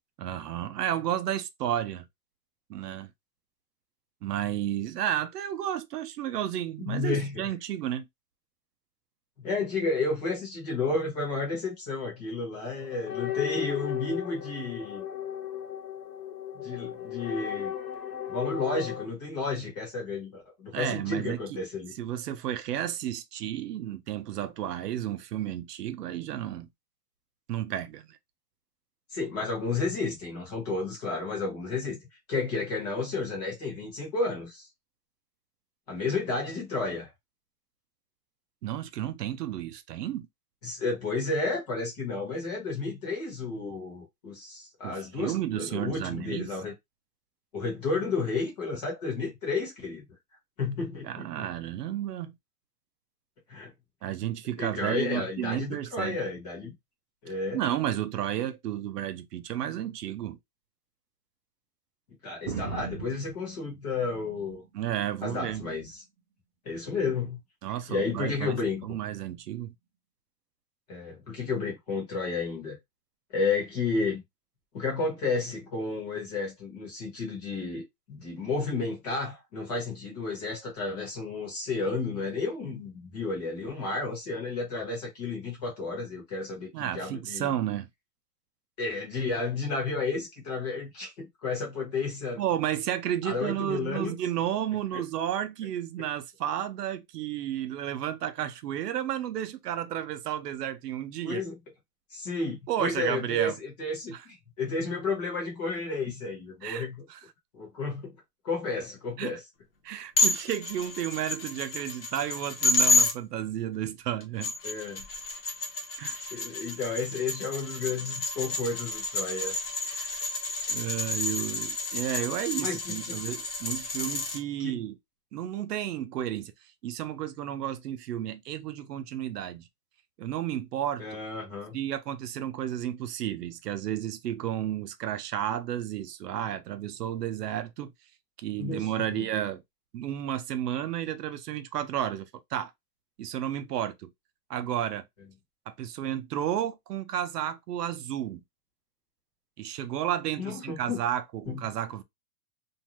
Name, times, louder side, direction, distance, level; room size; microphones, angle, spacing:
voice 1, 0.2-2.1 2.7-3.1 4.2-8.1 20.7-21.4 22.0-26.7 27.5-28.2 38.6-40.3 44.8-46.5 51.0-52.3 54.0-56.2 57.5-60.4 64.7-65.7 67.6-69.7 86.7-87.9 92.4-101.4 102.7-103.5 104.1-104.2 106.6-106.8 107.1-107.2 109.2-109.4 109.8-114.5 116.0-116.3 119.9-120.3 120.7-125.0 125.3-129.7 130.2-131.2 131.7-137.9 138.4-139.6 139.9-142.7 143.2-144.1 144.5-145.0 145.7-148.4 149.6-152.0, right 11 dB, 70° right, 0.6 m, -32 dB
voice 2, 6.8-7.4 9.4-15.0 16.5-17.7 18.3-21.9 29.1-32.0 32.3-34.7 35.9-37.1 40.6-46.7 47.5-50.1 50.6-51.5 53.5-53.7 54.6-56.7 57.2-57.6 62.2-64.6 65.2-66.0 66.6-67.4 67.9-68.8 70.9-72.8 73.3-74.2 74.7-87.5 88.8-91.1 91.4-92.4 93.2-94.1 94.9-95.0 101.2-101.5 102.1-107.0 107.5-108.2 108.4-109.4 114.6-115.0 116.3-119.6 122.6-123.2 124.6-124.8 131.0-131.8 138.6-139.3 150.4-151.0 151.5-151.6, left 3 dB, 25° left, 1.0 m, -32 dB
sound 1, 12.6-19.1, left 10 dB, 80° left, 1.0 m, -36 dB
sound 2, 62.5-64.7 65.1-66.0 66.9-67.2 68.2-68.4, right 5 dB, 25° right, 0.6 m, -40 dB
sound 3, 110.2-113.1 114.2-124.4, left 3 dB, 40° left, 0.4 m, -30 dB
2.6 x 2.1 x 2.9 m
supercardioid pair, 180°, 49 cm